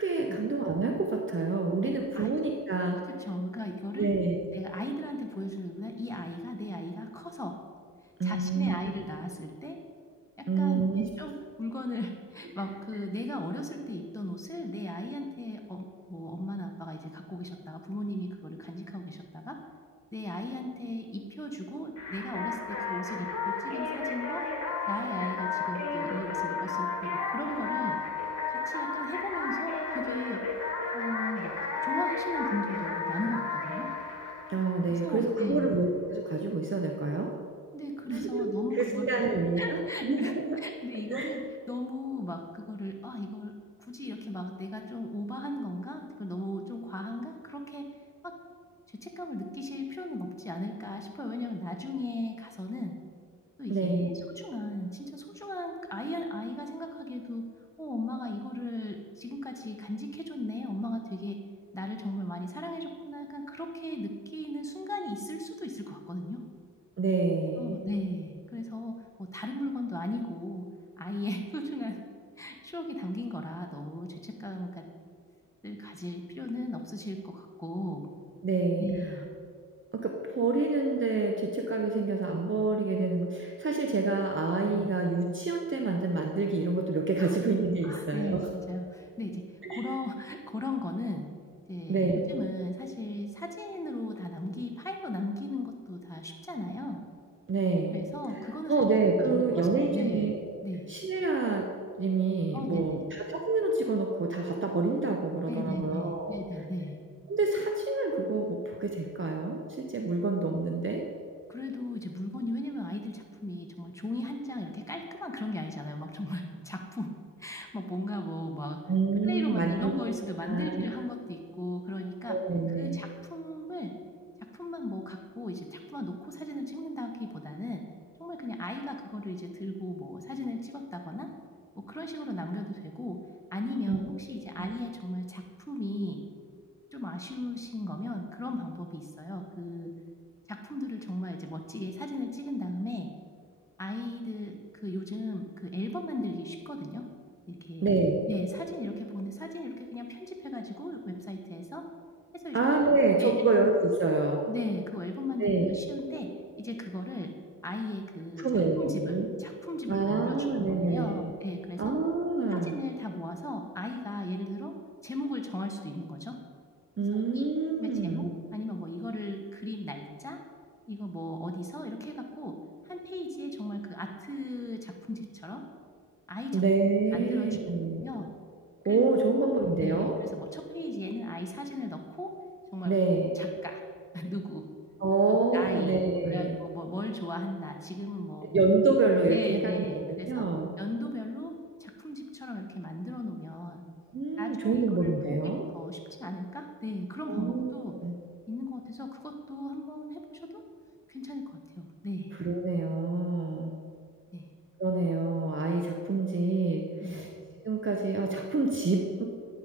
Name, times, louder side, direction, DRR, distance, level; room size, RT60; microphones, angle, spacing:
voice 1, 0.0-3.0 4.0-4.4 8.2-8.9 10.5-11.1 34.5-37.3 38.1-40.6 41.1-41.3 53.7-54.1 67.0-67.8 78.4-78.9 80.0-88.4 89.6-89.8 91.9-92.2 97.5-98.0 98.7-100.4 100.9-101.6 102.0-106.4 107.3-109.6 109.9-111.0 118.9-120.2 120.4-120.9 122.3-123.0 133.9-134.0 134.6-134.7 147.8-148.2 152.5-154.4 155.4-155.7 158.4-159.3 159.9-161.3 161.8-162.7 167.0-168.3 176.5-178.0 178.9-180.1 182.8-183.3 185.0-186.6 188.4-190.7 194.1-195.7 197.3-198.1 202.4-203.7 204.8-207.3 207.6-209.2, right 3 dB, 30° right, 2 dB, 0.7 m, -28 dB
voice 2, 1.8-2.3 3.2-4.1 4.5-7.6 8.2-9.8 10.4-19.6 20.1-24.5 24.9-28.0 28.5-30.5 30.9-31.6 31.8-33.9 34.9-35.8 37.7-39.2 39.6-40.3 40.6-43.5 43.9-47.9 48.2-48.3 48.9-53.0 53.6-57.5 57.8-61.4 61.7-66.4 67.6-70.7 71.0-72.0 72.4-74.9 75.6-78.1 78.8-79.2 84.7-84.9 87.2-87.4 87.8-89.4 89.7-91.3 91.7-97.0 97.9-98.8 99.2-100.3 100.6-100.9 102.5-103.1 105.5-107.0 111.5-117.1 117.4-118.8 119.2-122.4 122.7-123.9 124.5-127.8 128.2-131.3 131.8-133.2 133.5-136.2 136.9-139.9 140.5-143.1 143.8-147.1 147.5-147.9 148.3-151.9 152.3-153.7 154.5-157.3 157.6-158.5 158.8-161.9 162.5-164.8 165.0-166.4 167.1-167.4 167.8-170.4 170.9-172.6 172.8-175.6 176.3-176.6 177.1-177.5 177.9-178.3 178.9-179.0 179.4-179.5 179.8-182.3 182.7-182.9 183.3-183.8 184.1-184.7 185.3-186.0 186.3-188.5 189.2-190.5 190.8-193.8 194.4-197.9 198.5-200.6 201.1-202.3 204.3-204.4 207.0-207.3, left 1 dB, 10° left, 3 dB, 1.1 m, -37 dB
sound 1, 22.0-35.4, left 5 dB, 40° left, 1.4 m, -33 dB
10.5 x 3.8 x 4.9 m, 2.1 s
supercardioid pair, 55°, 38 cm